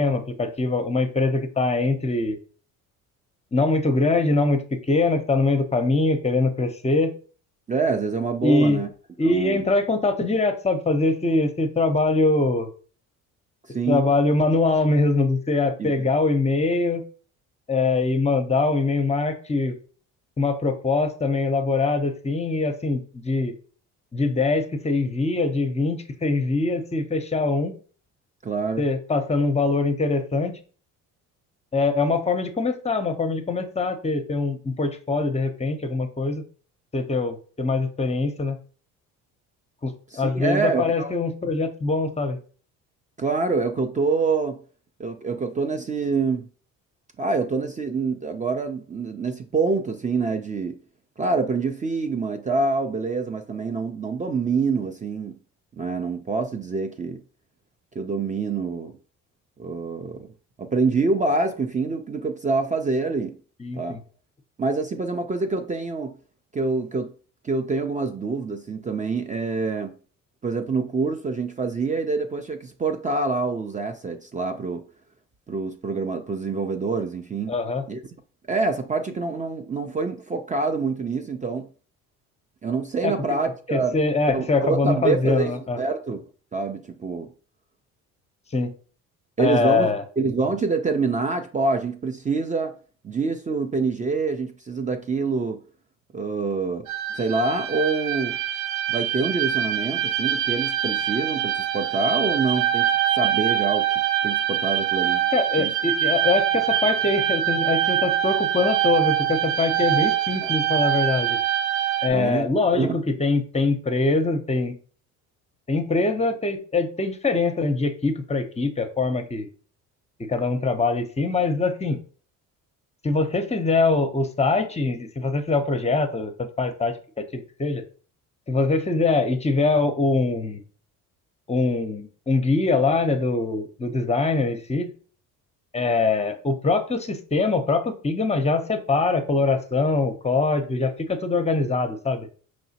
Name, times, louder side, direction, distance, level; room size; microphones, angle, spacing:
voice 1, 0.0-2.4 3.5-7.1 8.4-8.8 9.2-12.7 13.9-17.0 17.7-19.7 20.4-23.5 24.1-27.7 28.8-30.6 31.7-36.4 36.9-38.6 39.8-42.4 63.6-64.0 77.5-77.8 83.0-83.1 83.7-85.8 88.5-88.7 89.4-90.0 105.3-111.4 112.0-114.7 115.7-119.5 120.2-122.0 123.0-127.8 128.5-130.6 131.5-134.9 135.7-142.3, left 3 dB, 20° left, 0.7 m, -23 dB
voice 2, 7.7-8.9 9.2-9.6 13.7-14.1 15.8-15.9 28.4-28.9 40.1-41.1 43.2-44.6 45.0-46.5 47.2-50.7 51.2-55.4 55.8-57.2 58.0-58.9 59.6-60.3 60.6-63.4 63.7-64.0 64.6-66.1 66.5-67.1 67.4-69.9 70.4-74.8 75.5-77.5 77.9-78.0 78.5-81.7 82.6-84.0 84.3-86.2 86.5-87.3 89.4-92.7 93.0-95.6 96.1-96.9 97.1-98.4 98.9-103.9 104.2-105.3 105.6-105.7 110.4-110.5 112.1-113.0, right 4 dB, 20° right, 0.4 m, -26 dB
sound 1, 96.9-112.1, right 11 dB, 75° right, 0.6 m, -24 dB
4.8 x 3.1 x 2.8 m
supercardioid pair, 80°, 36 cm